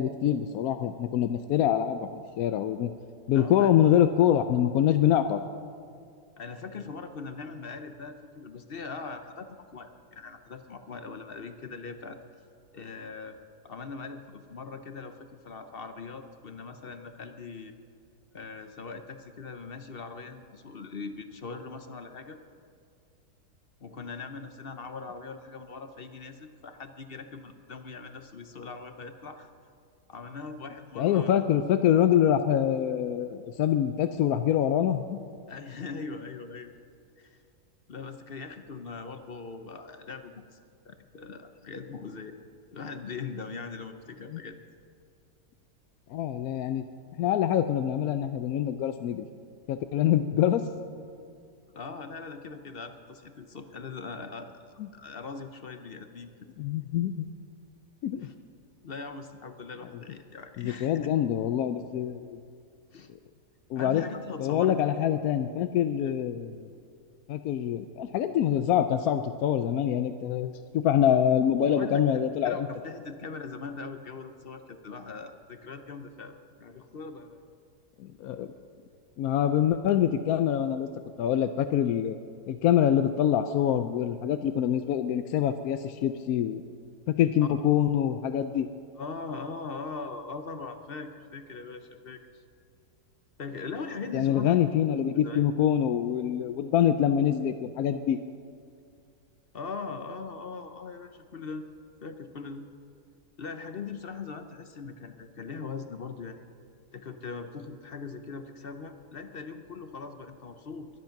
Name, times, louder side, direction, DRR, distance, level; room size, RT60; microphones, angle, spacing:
voice 1, 0.0-2.9 3.3-5.4 31.0-35.2 44.3-44.4 46.1-46.8 47.2-49.2 49.7-50.7 56.6-57.3 58.0-58.3 60.6-62.4 63.7-64.0 64.4-66.6 67.3-72.7 78.0-78.5 79.2-80.9 81.2-82.2 82.5-86.6 87.1-88.7 94.1-98.2, left 10 dB, 70° left, 9 dB, 1.0 m, -25 dB
voice 2, 3.3-3.7 6.4-12.2 12.7-13.4 13.6-17.7 18.3-22.4 23.8-29.5 30.1-31.4 35.5-36.7 37.2-37.4 37.9-40.6 40.8-42.4 42.7-44.6 51.7-56.3 58.1-58.3 58.8-61.0 62.9-63.1 63.7-64.9 66.0-66.1 71.6-77.4 89.0-92.4 93.4-94.6 95.2-95.4 99.5-101.6 102.0-102.7 103.4-106.5 106.9-110.9, left 4 dB, 50° left, 8 dB, 0.8 m, -40 dB
22.5 x 10.5 x 5.9 m, 2.3 s
omnidirectional pair, 1.7 m